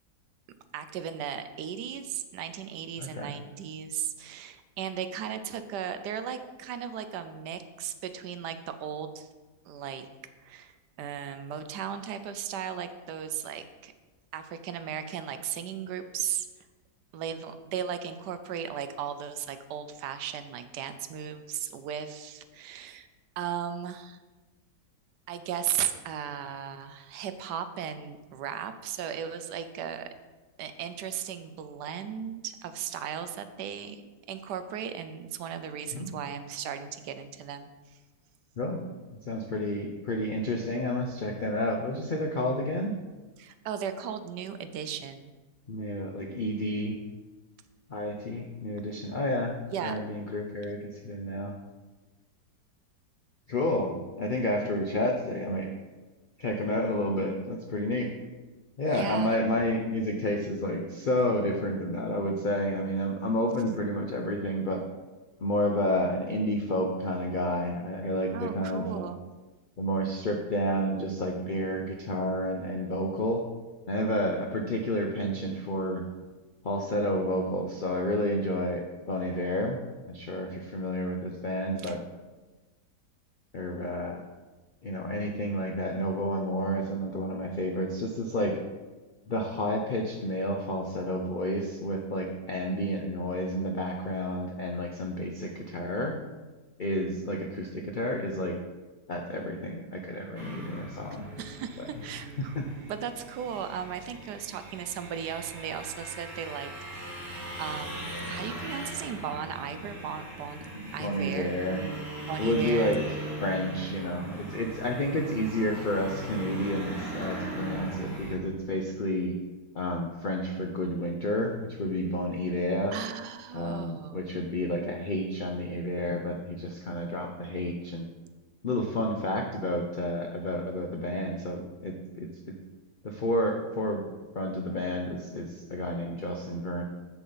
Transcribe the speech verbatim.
active in the eighties, nineteen eighties and Okay. nineties. And they kind of took a, they're like kind of like a mix between like the old, like, uh, Motown type of style, like those like African American like singing groups. They they like incorporate like all those like old fashioned like dance moves with um I guess uh hip hop and rap. So it was like a an interesting blend of styles that they incorporate, and it's one of the reasons why I'm starting to get into them. Really? Sounds pretty pretty interesting. I must check that out. What'd you say they're called again? Oh, they're called New Edition. Yeah, like E D I T, New Edition. Oh yeah, Yeah. R and B group here. I can see them now. Cool. I think after we chat today, I might check them out a little bit. That's pretty neat. Yeah, uh, Yeah. my my music taste is like so different than that, I would say. I mean, I'm I'm open to pretty much everything, but I'm more of a, an indie folk kind of guy. I, I like the Oh, kind of cool. the more stripped down, just like bare guitar and, and vocal. I have a, a particular penchant for falsetto vocals, so I really enjoy Bon Iver. Not sure if you're familiar with this band, but they're uh, you know, anything like that. Novo Amor is another one of my favorites. Just this like the high pitched male falsetto voice with like ambient noise in the background and like some basic guitar is like acoustic guitar is like that's everything I could ever need in a song. So But that's cool. Um, I think I was talking to somebody else, and they also said they liked, um, how do you pronounce his name? Bon Iver? Bon Bon Bon Iver? Iver. Bon It would be Iver. like French, you know. It's it's I think it's easier for us Canadians uh, to pronounce it because it's basically um, French for good winter, which would be Bon Hiver, um, Oh, which would be like a H on the Hiver, but he just kind of dropped the H. And little fun fact about uh, about about the band. So it, it's it's the four four front of the band is is a guy named Justin Verne,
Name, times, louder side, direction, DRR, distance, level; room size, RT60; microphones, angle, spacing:
voice 1, 0.7-9.3 9.7-10.1 10.4-13.9 14.3-16.5 17.1-23.1 23.4-24.2 25.3-30.1 30.6-34.0 34.3-38.0 43.4-45.3 49.7-50.0 58.9-59.4 68.3-69.2 81.8-82.0 101.4-102.6 102.9-107.2 107.6-110.6 110.9-111.5 112.3-113.0 122.9-124.2, right 8 dB, 80° right, 10 dB, 1.2 m, -36 dB
voice 2, 3.0-3.3 35.9-36.1 38.6-38.8 39.1-42.9 45.7-47.0 47.9-49.5 49.8-51.5 53.5-55.7 56.4-58.1 58.8-64.8 65.4-69.1 69.8-73.4 73.9-76.0 76.6-78.8 79.1-82.0 83.5-84.2 84.8-88.6 89.3-96.2 96.8-98.6 99.1-101.3 102.4-102.6 110.7-111.8 112.4-119.4 119.7-122.9 123.5-128.1 128.6-132.5 133.0-134.0 134.3-136.8, equal, 75° left, 2 dB, 0.4 m, -30 dB
sound 1, 100.3-118.3, right 1 dB, 50° right, 2.6 m, -40 dB
7.3 x 6.9 x 4.0 m, 1.2 s
omnidirectional pair, 1.8 m